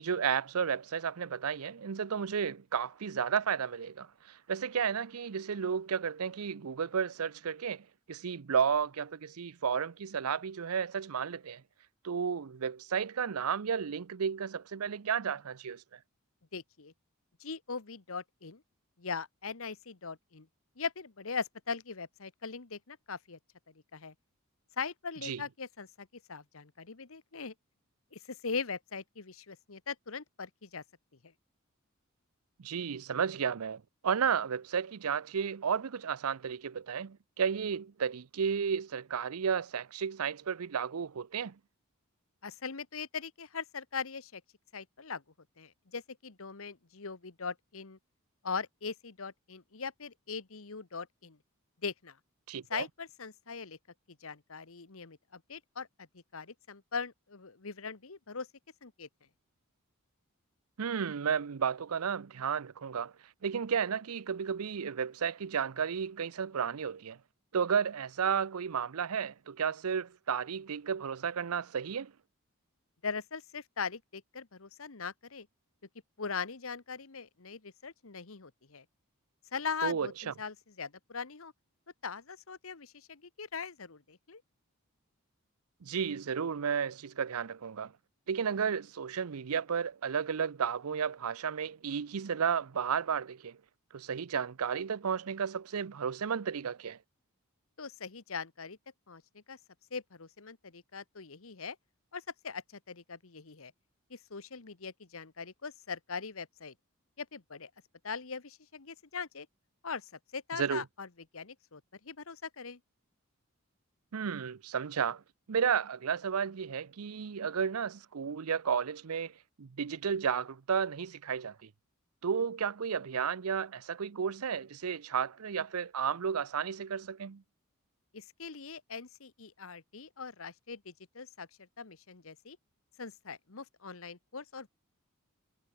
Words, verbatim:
जो ऐप्स और वेबसाइट्स आपने बताई हैं, इनसे तो मुझे काफ़ी ज़्यादा फ़ायदा मिलेगा। वैसे क्या है ना कि जैसे लोग क्या करते हैं कि गूगल पर सर्च करके किसी ब्लॉग या फिर किसी फ़ोरम की सलाह भी जो है सच मान लेते हैं। तो वेबसाइट का नाम या लिंक देखकर सबसे पहले क्या जाँचना चाहिए उसमें? देखिए, जी ओ वी डॉट इन या N I C dot in या फिर बड़े अस्पताल की वेबसाइट का लिंक देखना काफ़ी अच्छा तरीका है। साइट पर जी। लेखक या संस्था की साफ जानकारी भी देख लें। इससे वेबसाइट की विश्वसनीयता तुरंत परखी जा सकती है। जी, समझ गया मैं। और ना वेबसाइट की जाँच के और भी कुछ आसान तरीके बताएँ। क्या ये तरीके सरकारी या शैक्षिक साइट्स पर भी लागू होते हैं? असल में तो ये तरीके हर सरकारी या शैक्षिक साइट पर लागू होते हैं, जैसे कि domain ji O V dot in और ए सी डॉट इन या फिर A D U dot in देखना। ठीक है। साइट पर संस्था या लेखक की जानकारी, नियमित अपडेट और आधिकारिक संपर्क अ, विवरण भी भरोसे के संकेत हैं। हुँ, मैं बातों का ना ध्यान रखूँगा। लेकिन क्या है ना कि कभी-कभी वेबसाइट की जानकारी कई साल पुरानी होती है। तो अगर ऐसा कोई मामला है, तो क्या सिर्फ़ तारीख देखकर भरोसा करना सही है? दरअसल सिर्फ तारीख देखकर भरोसा ना करें, क्योंकि पुरानी जानकारी में नई रिसर्च नहीं होती है। सलाह ओह! दो तीन अच्छा। साल से ज्यादा पुरानी हो तो ताज़ा स्रोत या विशेषज्ञ की राय जरूर देख लें। जी, ज़रूर मैं इस चीज़ का ध्यान रखूँगा। लेकिन अगर सोशल मीडिया पर अलग-अलग दावों या भाषा में एक ही सलाह बार-बार दिखे, तो सही जानकारी तक पहुँचने का सबसे भरोसेमंद तरीका क्या है? तो सही जानकारी तक पहुंचने का सबसे भरोसेमंद तरीका तो यही है, और सबसे अच्छा तरीका भी यही है कि सोशल मीडिया की जानकारी को सरकारी वेबसाइट या फिर बड़े अस्पताल या विशेषज्ञ से जांचें और सबसे ताज़ा ज़रूर। और वैज्ञानिक स्रोत पर ही भरोसा करें। हुँ, समझा। मेरा अगला सवाल ये है कि अगर ना स्कूल या कॉलेज में डिजिटल जागरूकता नहीं सिखाई जाती, तो क्या कोई अभियान या ऐसा कोई कोर्स है जिसे छात्र या फिर आम लोग आसानी से कर सकें? इसके लिए N C E R T और राष्ट्रीय डिजिटल साक्षरता मिशन जैसी संस्थाएं मुफ्त ऑनलाइन कोर्स और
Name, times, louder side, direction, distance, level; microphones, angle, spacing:
voice 1, 0.0-11.6 12.0-16.0 25.2-25.4 32.6-41.5 52.5-52.9 60.8-63.1 63.4-67.2 67.5-72.1 79.8-80.3 85.8-87.9 88.3-93.6 93.9-97.0 110.6-110.8 114.1-115.2 115.5-121.7 122.2-127.4, right 7 dB, 85° right, 0.6 m, -33 dB
voice 2, 16.5-16.9 17.4-18.6 19.0-20.5 20.8-23.4 23.9-24.1 24.8-27.5 28.1-30.8 42.4-44.4 44.7-45.2 45.6-48.0 48.4-51.4 51.8-52.2 52.7-53.8 54.2-55.9 56.1-58.5 58.8-59.1 73.0-75.5 76.2-78.8 79.5-81.5 82.0-84.4 97.8-98.8 99.1-99.2 99.5-99.6 99.9-101.8 102.1-103.7 104.1-106.7 107.2-107.7 108.0-109.5 109.8-111.1 111.3-112.8 128.1-132.6 133.0-134.7, left 5 dB, 65° left, 1.2 m, -40 dB
head